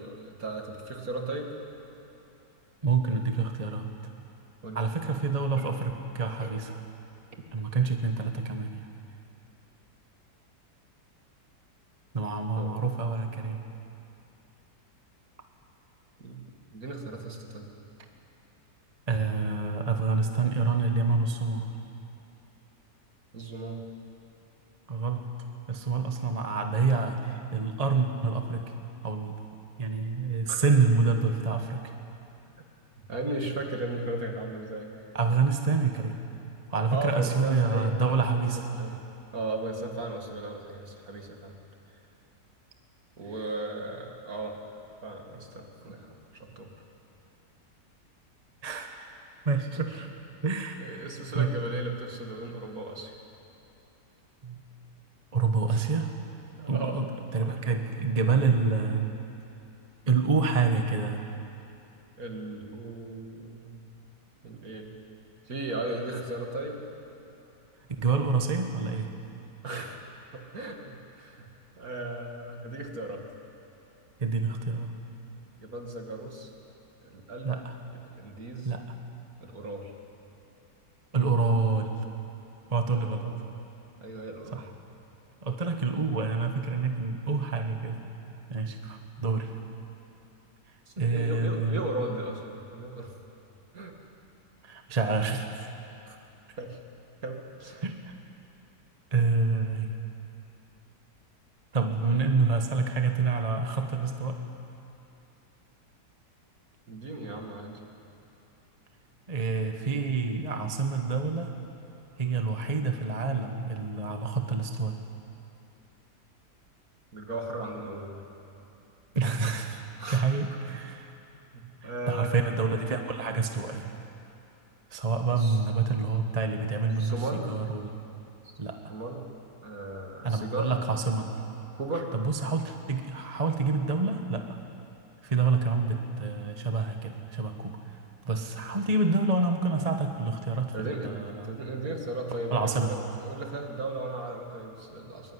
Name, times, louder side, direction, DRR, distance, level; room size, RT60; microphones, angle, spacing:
voice 1, 0.0-1.5 4.6-4.8 5.6-5.7 6.4-6.5 7.3-7.4 12.6-12.7 16.2-16.4 16.7-17.7 23.3-23.8 30.4-30.6 33.1-35.2 36.9-37.9 38.3-39.0 39.3-41.6 43.2-44.6 45.0-46.7 49.9-50.0 50.7-53.2 55.7-55.9 56.6-57.0 57.5-57.6 62.2-63.9 64.4-64.9 65.5-66.8 69.6-70.0 70.3-71.5 71.8-73.2 75.4-76.5 77.0-77.5 77.9-78.7 79.4-79.9 82.9-83.4 84.0-84.6 90.9-93.1 93.7-93.9 96.1-96.2 96.6-96.8 97.2-97.8 106.9-107.8 117.1-118.2 120.0-120.3 120.9-121.0 121.5-122.5 125.4-125.6 127.0-127.5 128.4-128.5 128.9-129.3 129.6-130.8 131.8-132.1 140.7-145.3, right 2 dB, 55° right, 2 dB, 2.8 m, -36 dB
voice 2, 2.8-4.1 4.7-6.8 7.5-8.9 12.1-13.6 19.1-21.7 24.9-25.2 25.7-28.7 29.0-29.4 29.8-31.9 35.1-36.2 36.7-38.6 48.6-49.1 49.4-50.1 50.4-51.0 51.3-51.5 54.4-54.6 55.3-56.1 56.7-57.1 57.3-59.2 60.1-61.3 68.0-69.1 74.2-74.9 77.4-77.8 78.6-78.8 81.1-81.9 82.7-83.2 84.5-84.7 85.4-88.0 88.5-89.6 91.0-91.9 94.6-95.7 97.8-98.1 99.1-99.9 101.7-104.4 109.3-111.5 112.2-115.0 119.1-119.8 120.1-121.2 121.8-123.9 124.9-127.9 128.6-128.9 130.2-131.3 132.1-134.6 135.2-137.9 138.2-141.6 142.5-142.9, right 4 dB, 25° right, 5 dB, 1.2 m, -27 dB
22.5 x 21.5 x 9.7 m, 2.8 s
omnidirectional pair, 1.8 m